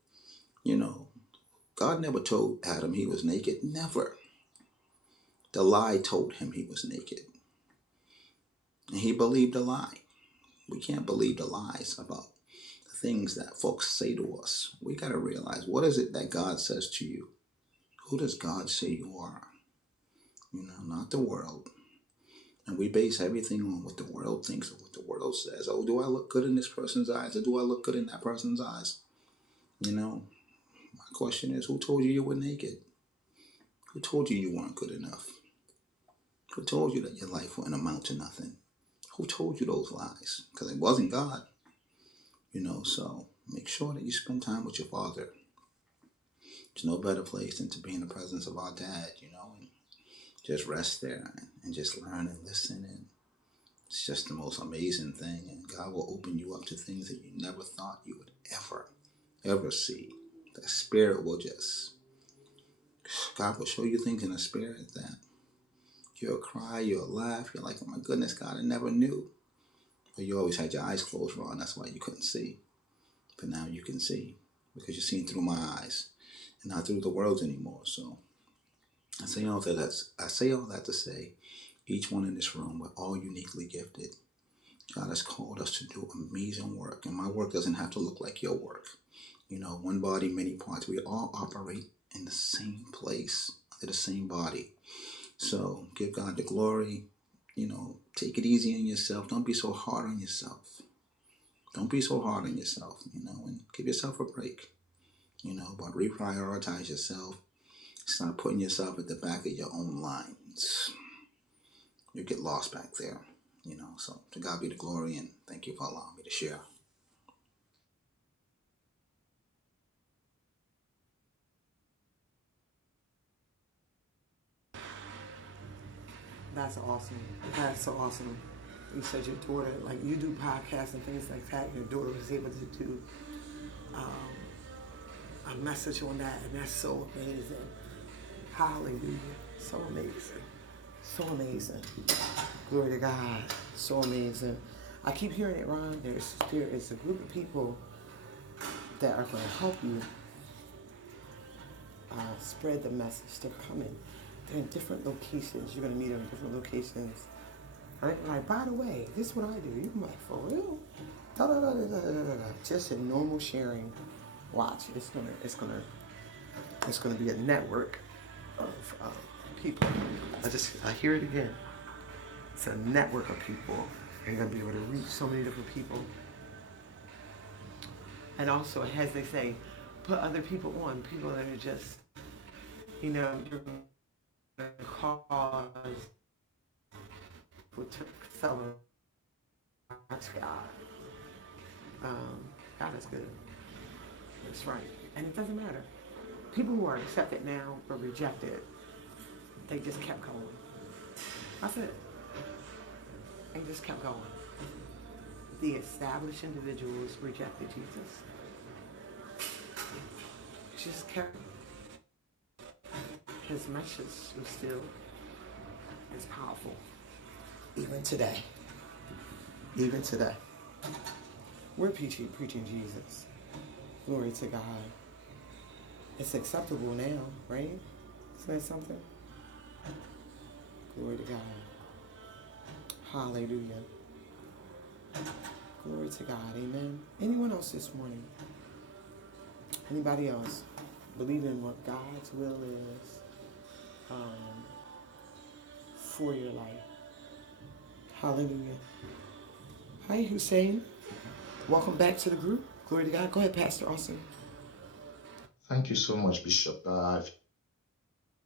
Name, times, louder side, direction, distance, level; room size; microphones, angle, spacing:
voice 1, 0.6-1.1 1.8-4.1 5.5-7.2 8.9-10.0 10.7-12.2 12.5-17.2 18.0-19.5 20.5-21.6 22.3-28.9 29.8-30.2 30.8-32.7 34.0-35.4 36.5-38.5 39.1-41.4 42.5-45.3 46.4-49.7 50.1-51.3 51.6-53.0 53.9-58.1 58.5-58.8 59.4-61.9 62.4-62.5 63.0-65.2 66.2-69.2 70.2-72.5 73.4-74.3 74.7-78.2 79.1-84.1 84.9-91.8 92.1-93.5 93.8-97.0 97.6-100.8 101.7-104.5 105.4-107.4 107.7-111.3 112.1-113.3 113.6-116.6, right 1 dB, 5° right, 0.6 m, -34 dB
voice 2, 124.7-183.8 184.6-186.1 186.9-188.8 189.9-212.0 212.6-255.5, right 4 dB, 55° right, 0.4 m, -37 dB
voice 3, 255.7-257.3, left 3 dB, 70° left, 0.8 m, -29 dB
2.8 x 2.6 x 3.8 m
head